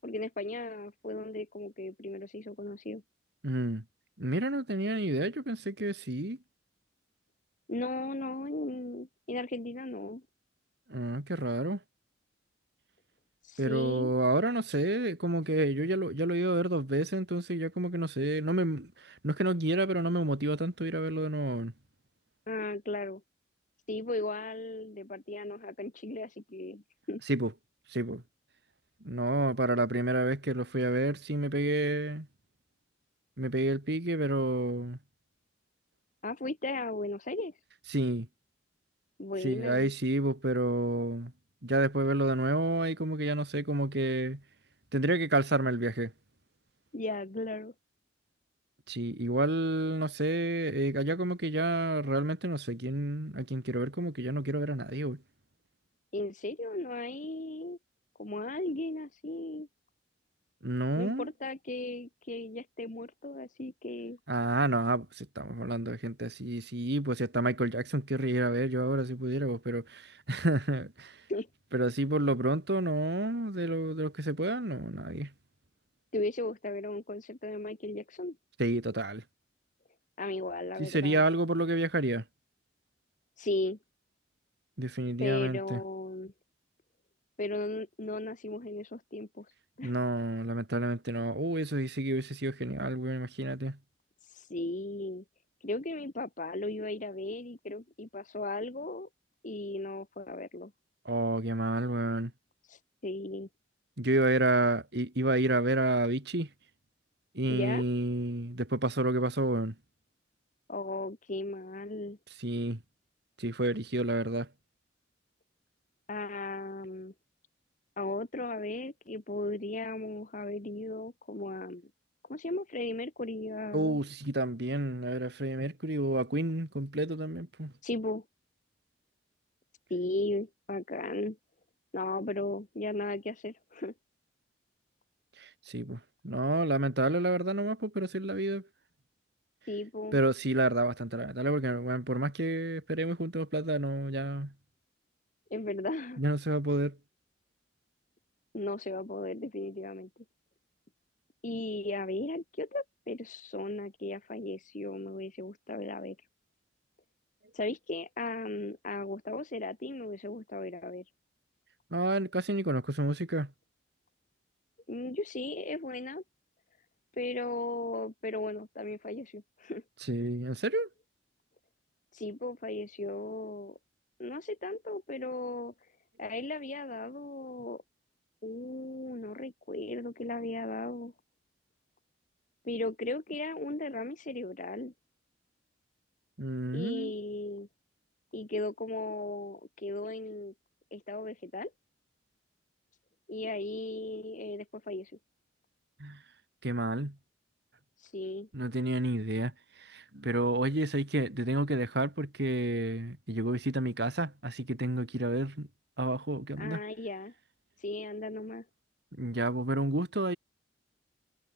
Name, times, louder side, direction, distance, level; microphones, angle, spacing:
voice 1, 0.0-3.0 7.7-10.2 13.4-14.1 22.5-23.2 23.9-26.8 27.1-27.2 36.2-37.5 39.2-39.9 46.9-47.7 56.1-57.8 58.2-59.7 61.0-64.2 71.3-71.5 76.1-78.4 80.2-81.2 83.4-83.8 85.2-86.3 87.4-89.5 89.8-89.9 94.3-95.2 95.6-99.1 99.4-100.7 102.7-102.8 103.0-103.5 107.5-107.8 110.7-112.2 116.1-117.1 118.0-121.9 122.3-124.0 127.8-128.2 129.9-131.4 131.9-133.9 139.7-140.2 145.5-146.2 148.5-150.1 151.4-156.2 157.5-161.0 164.9-166.2 167.2-169.8 172.1-173.8 174.2-175.7 176.2-177.8 178.4-181.1 182.6-184.9 186.7-187.7 188.3-190.5 190.9-191.7 193.3-195.1 198.1-198.5 206.6-207.3 207.8-208.6, left 2 dB, 45° left, 1.5 m, -36 dB
voice 2, 3.4-3.8 4.2-6.4 10.9-11.8 13.6-21.7 27.3-27.5 27.9-28.2 29.0-32.3 33.4-35.0 37.9-38.3 39.4-41.3 41.6-44.4 44.9-46.1 48.9-55.2 60.6-61.3 64.3-71.2 71.7-75.3 78.6-79.2 80.8-82.2 84.8-85.8 89.8-93.8 101.0-102.3 104.0-106.5 107.3-109.7 112.4-112.8 113.4-114.5 123.7-127.7 135.4-138.7 140.1-144.5 146.2-147.0 161.9-163.5 170.1-170.9 186.4-187.1 196.0-196.2 196.6-197.2 198.5-199.5 199.8-205.7 206.0-206.8 209.1-210.4, right 1 dB, 65° right, 3.2 m, -30 dB
head